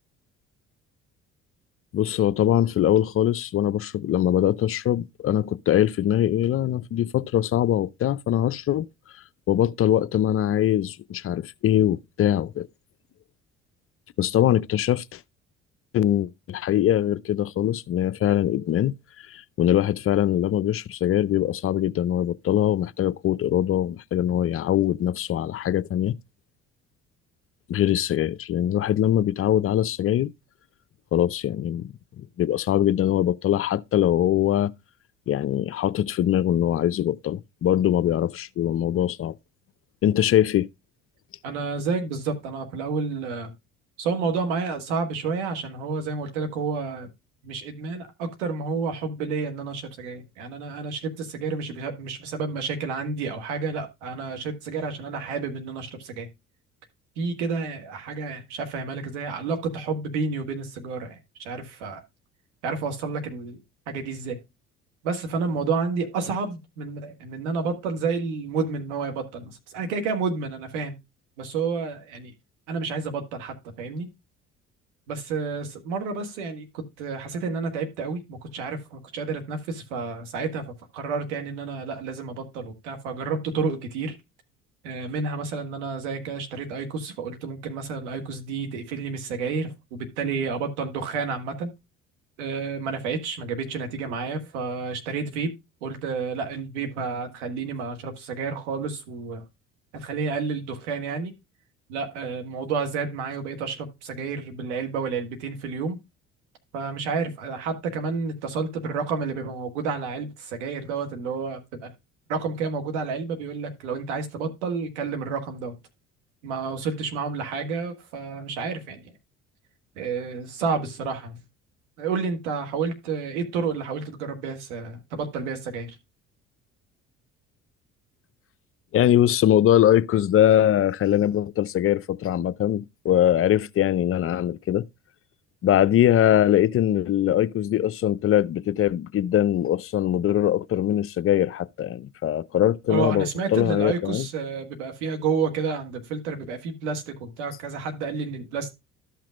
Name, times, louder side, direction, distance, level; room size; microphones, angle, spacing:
voice 1, 1.9-8.9 9.5-12.7 14.2-15.2 15.9-18.9 19.2-26.2 27.7-30.3 31.1-34.7 35.3-39.3 40.0-40.7 128.9-134.8 135.6-144.3, left 11 dB, 40° left, 0.5 m, -22 dB
voice 2, 41.4-43.5 44.0-47.1 47.4-56.3 57.2-62.0 62.6-63.6 63.9-64.4 65.0-70.9 71.4-72.3 72.7-74.1 75.1-80.6 80.9-84.1 84.8-91.7 92.4-95.5 95.8-99.4 99.9-101.3 101.9-106.0 106.7-111.9 112.3-115.8 116.4-119.1 120.0-121.4 122.0-125.9 142.9-148.7, right 4 dB, 85° right, 1.5 m, -30 dB
13.0 x 5.8 x 2.5 m
hypercardioid pair, 60°, 35 cm